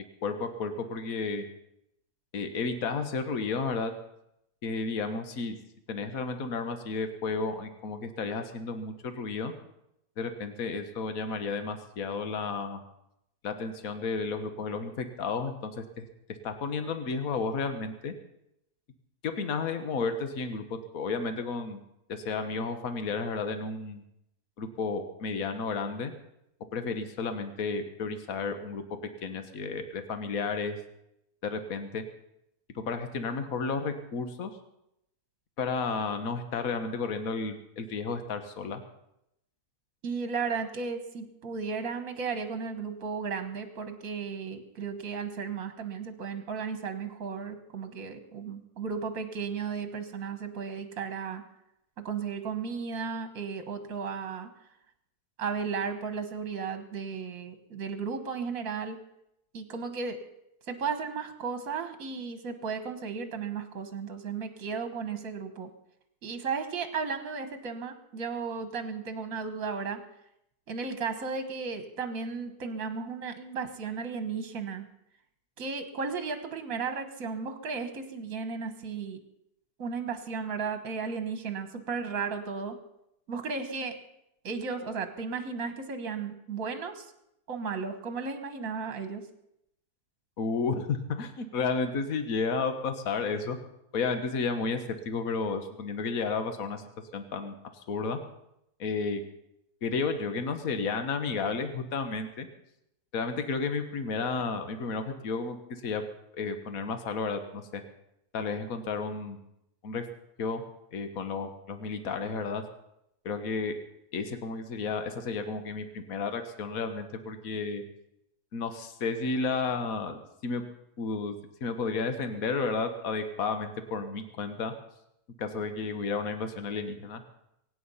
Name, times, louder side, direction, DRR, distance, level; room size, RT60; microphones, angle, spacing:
voice 1, 0.2-1.4 2.3-3.9 4.6-5.6 5.9-9.5 10.2-12.8 13.4-16.1 16.4-18.1 19.2-21.8 22.1-24.0 24.6-26.1 26.7-28.8 29.2-30.8 31.4-32.0 32.7-34.5 35.6-38.8 90.4-93.6 93.9-96.8 97.1-97.5 97.9-98.2 98.8-99.2 99.8-102.5 103.1-106.0 106.3-107.8 108.3-109.4 109.8-110.0 110.4-110.6 110.9-112.6 113.2-113.7 114.1-117.8 118.5-120.6 121.0-124.7 125.4-127.2, left 4 dB, 65° left, 8 dB, 1.7 m, -32 dB
voice 2, 40.0-51.4 52.0-54.5 55.4-59.0 59.5-60.2 60.7-65.7 66.2-70.0 70.7-74.9 75.6-79.2 79.8-82.8 83.3-83.9 84.4-87.1 87.5-89.2, right 5 dB, 60° right, 8 dB, 1.8 m, -34 dB
23.5 x 9.4 x 5.6 m, 0.81 s
omnidirectional pair, 1.7 m